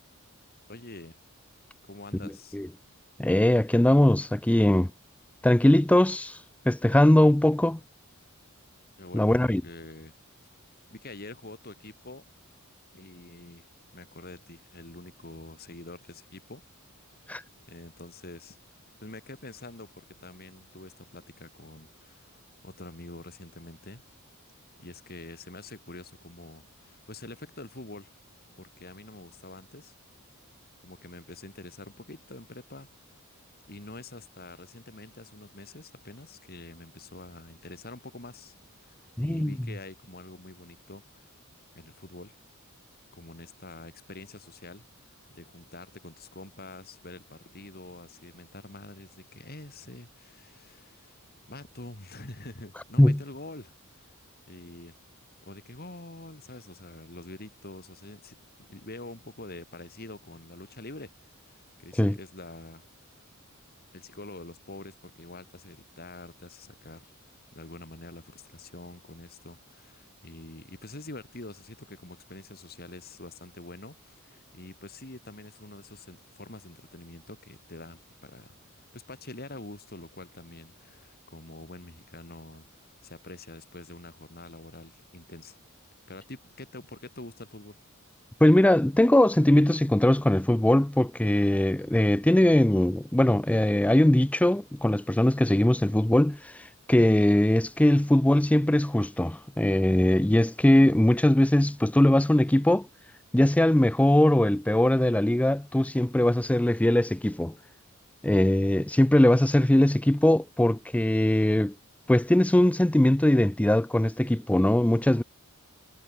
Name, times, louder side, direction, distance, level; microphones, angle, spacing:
voice 1, 0.7-1.2 1.9-2.6 9.0-10.1 10.4-10.5 10.9-12.3 12.9-13.7 13.9-16.6 17.7-18.6 19.0-24.0 24.8-29.9 30.8-33.2 33.7-41.4 41.7-42.3 43.1-54.2 54.5-55.0 55.4-63.3 63.9-85.6 86.1-87.8, left 2 dB, 45° left, 3.4 m, -46 dB
voice 2, 3.2-4.9 5.4-6.4 6.7-7.8 9.1-9.6 17.3-17.4 39.2-39.6 53.0-53.2 62.0-62.2 88.4-96.5 96.9-102.9 103.3-107.5 108.2-111.7 112.1-115.2, left 1 dB, 5° left, 0.4 m, -21 dB
head